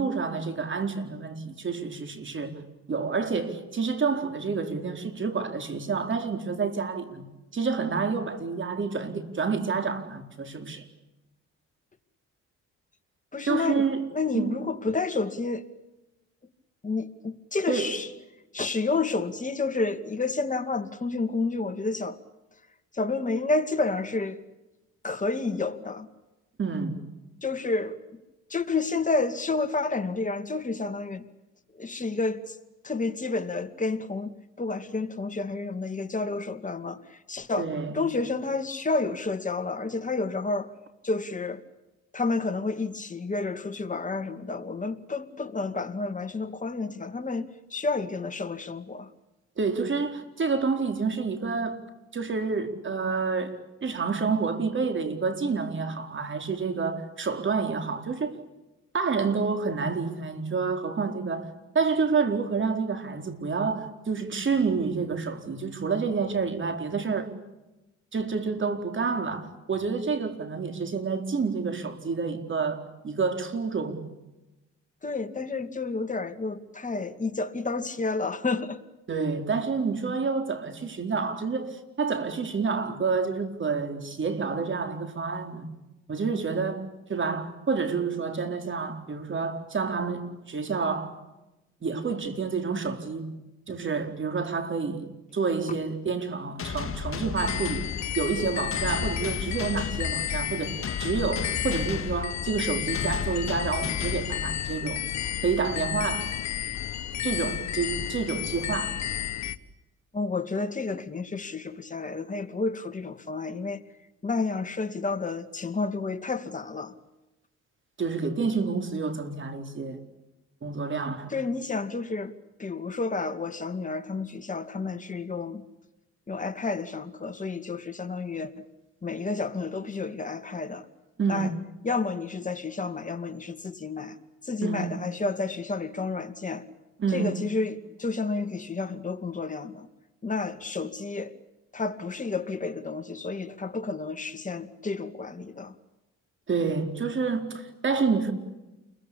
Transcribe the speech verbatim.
路上的这个安全的问题，确确实实是有。而且其实政府的这个决定是只管了学校，但是你说在家里呢，其实很大又把这个压力转给转给家长了，你说是不是？不是，那你那你如果不带手机，你这个使使用手机就是一个现代化的通讯工具，我觉得小小朋友们应该基本上是可以有的。嗯，就是就是现在社会发展成这样，就是相当于是一个特别基本的跟同不管是跟同学还是什么的一个交流手段嘛。小中学生他需要有社交了，而且他有时候就是他们可能会一起约着出去玩啊什么的，我们不不能把他们完全的框定起来，他们需要一定的社会生活。对，就是这个东西已经是一个就是呃日常生活必备的一个技能也好啊，还是这个手段也好，就是大人都很难离开，你说何况这个，但是就是说如何让这个孩子不要就是痴迷于这个手机，就除了这件事儿以外，别的事儿就就就都不干了。我觉得这个可能也是现在禁这个手机的一个一个初衷。对，但是就有点又太一脚一刀切了。对，但是你说要怎么去寻找，就是他怎么去寻找一个就是可协调的这样的一个方案呢？我就是觉得是吧？或者就是说真的像比如说像他们学校也会指定这种手机，就是比如说它可以做一些编程程程序化处理，有一些网站，或者说只有哪些网站，或者只有或者就是说这个手机家作为家长，我们只给他买这种可以打电话的这种这这种计划。哦，我觉得这个肯定是实施不下来的，他也不会出这种方案，因为那样涉及到的情况就会太复杂了。就是给电信公司又增加了一些工作量。对，你想就是比如说吧，我小女儿他们学校他们是用用 iPad 上课，所以就是相当于每一个小朋友都必须有一个 iPad。嗯、那要么你是在学校买，要么你是自己买，自己买的还需要在学校里装软件，嗯、这个其实就相当于给学校很多工作量的。那手机它不是一个必备的东西，所以它不可能实现这种管理的。对，就是，但是你说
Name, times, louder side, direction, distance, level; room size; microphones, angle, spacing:
voice 1, 0.0-2.6 2.9-10.8 13.5-14.1 14.3-14.6 17.7-18.0 26.6-27.1 37.6-37.9 49.6-51.8 52.1-58.4 58.9-67.3 68.1-74.0 79.1-85.7 86.1-91.2 91.8-93.3 93.7-105.1 105.4-106.3 107.2-109.0 118.0-120.0 120.6-121.3 131.2-131.5 134.6-135.0 137.0-137.5 146.5-148.3, right 5 dB, 40° right, 4.2 m, -29 dB
voice 2, 13.3-13.8 14.1-15.7 16.8-18.1 18.5-22.2 22.9-24.4 25.0-26.1 27.4-28.0 28.5-31.2 31.7-32.6 32.8-34.3 34.6-37.7 37.9-40.7 41.0-41.6 42.1-49.1 75.0-78.8 110.1-113.8 114.2-116.9 121.3-122.3 122.6-125.7 126.3-128.6 129.0-130.9 131.3-131.5 131.8-134.2 134.4-136.6 137.1-139.9 140.2-141.3 141.7-145.8, left 3 dB, 25° left, 2.4 m, -30 dB
sound 1, 96.6-105.1, left 7 dB, 45° left, 2.1 m, -35 dB
sound 2, 97.4-109.6, left 10 dB, 65° left, 1.4 m, -32 dB
29.0 x 22.5 x 8.6 m
cardioid pair, 90°, 30 cm